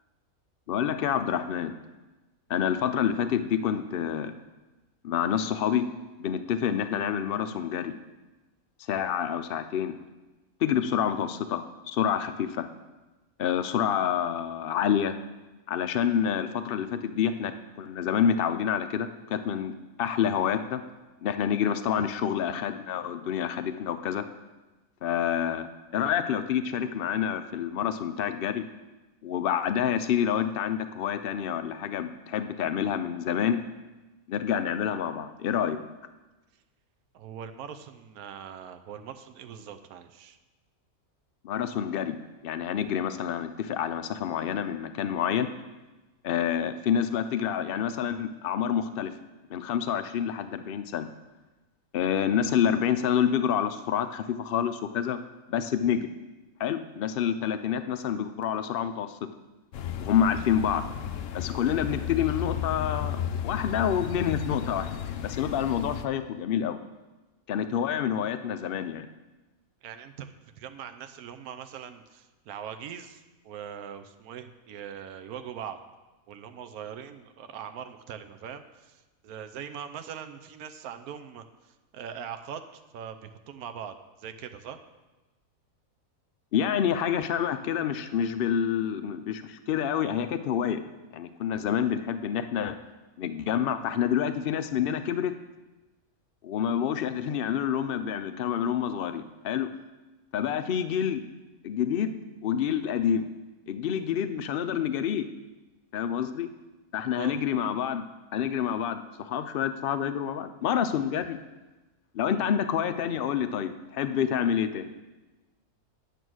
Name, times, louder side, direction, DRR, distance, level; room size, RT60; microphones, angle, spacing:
voice 1, 0.7-1.7 2.5-4.3 5.0-5.8 6.2-8.0 8.9-10.0 10.6-12.7 13.4-15.2 15.7-19.7 20.0-20.8 21.2-24.2 25.0-25.7 25.9-28.6 29.2-33.6 34.3-35.8 41.4-42.2 42.4-45.5 46.2-49.1 49.5-51.1 51.9-55.2 55.5-56.1 56.6-59.3 60.0-60.8 61.3-65.0 65.2-66.8 67.5-69.1 86.5-90.8 91.1-92.7 93.2-95.3 96.4-99.7 100.3-101.2 101.6-102.2 102.4-103.3 103.7-105.3 105.9-106.5 106.9-108.0 108.3-111.4 112.1-114.9, left 9 dB, 85° left, 9 dB, 0.5 m, -28 dB
voice 2, 37.1-40.4 69.8-75.8 76.3-83.9 84.2-84.8 107.2-107.4 112.3-112.5, right 8 dB, 80° right, 8 dB, 1.2 m, -41 dB
sound 1, 59.7-66.1, left 9 dB, 65° left, 0.9 m, -34 dB
9.1 x 8.5 x 6.2 m, 1.1 s
omnidirectional pair, 1.6 m